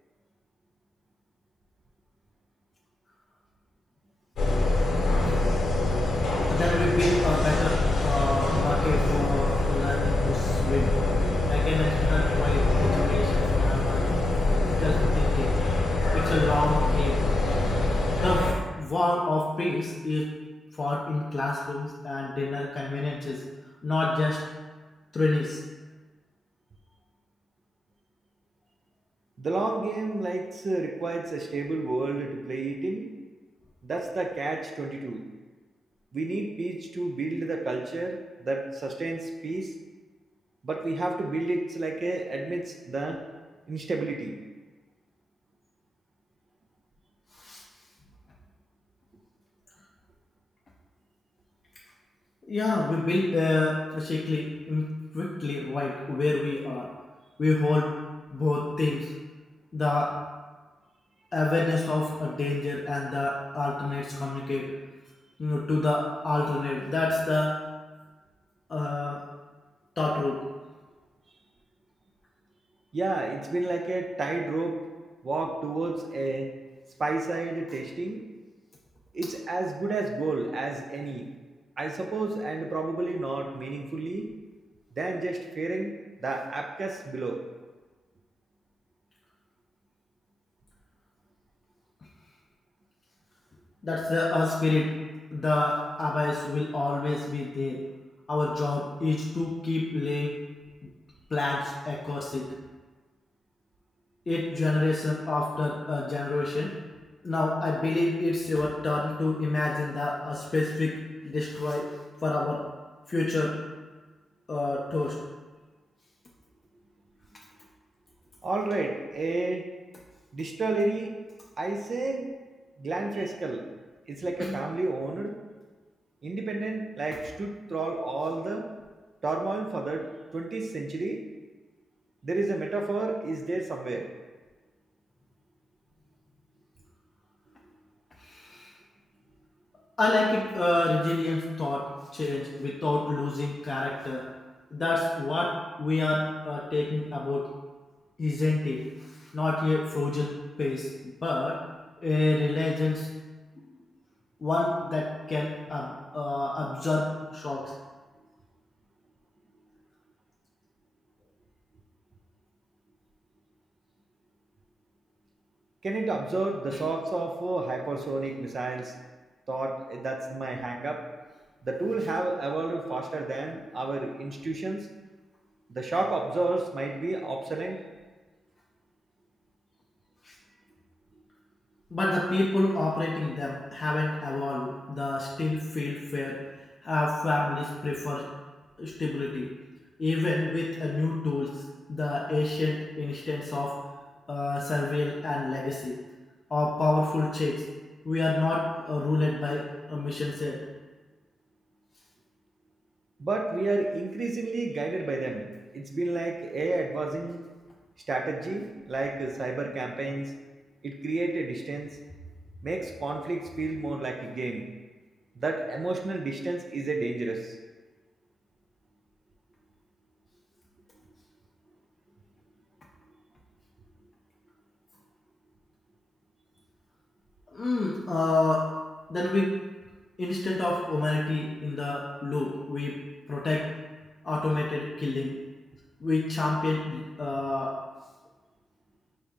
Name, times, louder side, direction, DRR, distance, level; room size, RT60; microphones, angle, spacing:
sound 1, 4.4-18.5, left 2 dB, 80° left, 0.8 m, -24 dB
voice 1, 6.5-10.9 11.5-14.1 14.7-15.5 16.1-17.2 18.2-20.3 20.7-23.4 23.8-24.4 25.1-25.6 47.3-47.6 52.5-56.9 57.4-57.9 58.3-59.1 59.7-60.2 61.3-64.7 65.4-67.6 68.7-69.2 70.0-70.4 93.8-94.9 95.3-97.8 98.3-100.4 101.3-102.5 104.3-106.8 107.2-111.0 111.2-111.9 112.2-112.7 113.1-113.6 114.5-115.2 124.4-124.6 138.2-138.7 140.0-144.3 144.7-147.5 148.2-150.9 151.2-151.6 152.0-153.1 154.4-157.7 180.2-180.4 181.9-186.4 186.8-188.3 188.8-189.5 190.0-193.8 194.3-196.0 196.5-197.6 198.0-200.6 227.5-228.7 229.1-229.6 230.2-233.0 233.3-233.7 234.2-235.4 236.0-237.8, left 2 dB, 35° left, -3 dB, 0.4 m, -28 dB
voice 2, 29.4-33.1 33.8-35.3 36.1-38.2 38.4-39.7 40.6-43.2 43.7-44.4 72.9-74.8 75.2-76.5 77.0-78.2 79.1-81.3 81.8-84.3 85.0-85.9 86.2-87.4 118.4-119.7 120.3-121.2 121.6-122.3 122.8-123.7 124.1-125.4 126.2-128.7 129.2-131.2 132.2-134.1 165.8-168.9 169.5-171.0 171.6-174.9 175.7-177.8 203.2-205.5 205.7-207.4 208.1-210.3 210.8-211.9 212.6-214.7 215.4-217.6, right 2 dB, 40° right, 2 dB, 0.4 m, -31 dB
4.8 x 2.7 x 3.5 m, 1.3 s
wide cardioid pair, 125°, 0 cm